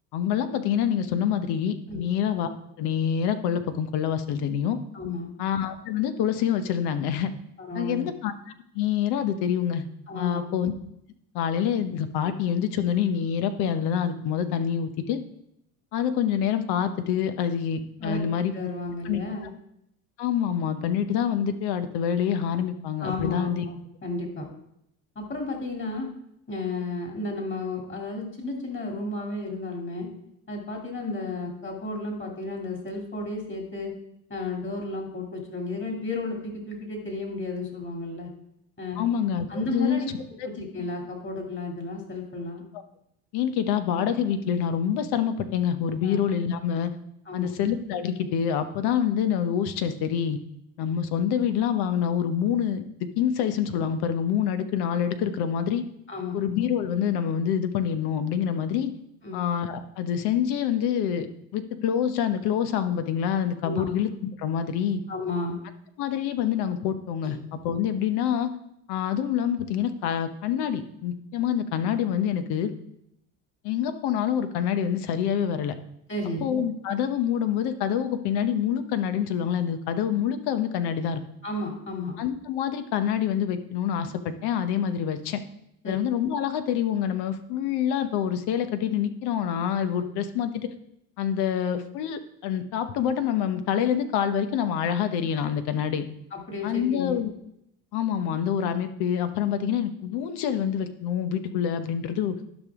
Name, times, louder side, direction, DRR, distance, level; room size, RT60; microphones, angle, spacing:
voice 1, 0.1-2.5 2.8-4.8 5.4-7.3 7.7-8.3 8.7-9.8 10.2-10.7 11.3-15.2 15.9-18.5 19.0-19.2 20.2-23.6 39.0-40.0 43.3-46.9 47.3-50.4 50.8-55.8 56.3-58.9 59.3-61.3 61.5-64.1 64.4-65.0 66.0-68.5 68.9-72.7 73.6-75.8 76.4-81.2 82.2-85.4 85.9-90.7 91.2-96.1 96.6-97.3 97.9-102.3, left 8 dB, 70° left, 10 dB, 0.9 m, -26 dB
voice 2, 4.9-5.3 7.6-8.1 10.1-10.4 18.0-18.2 18.5-19.5 23.0-23.8 24.0-24.5 25.1-26.1 26.5-30.1 30.5-34.0 34.3-38.3 38.8-39.1 39.5-40.1 40.4-42.6 46.0-46.3 47.3-47.5 56.1-56.4 59.2-59.4 63.6-63.9 65.1-65.6 67.2-67.3 76.1-76.5 81.4-82.1 85.8-86.0 89.9-90.0 96.3-97.2, left 2 dB, 30° left, 1 dB, 2.8 m, -32 dB
11.5 x 5.3 x 3.6 m, 0.77 s
supercardioid pair, 80°, 40 cm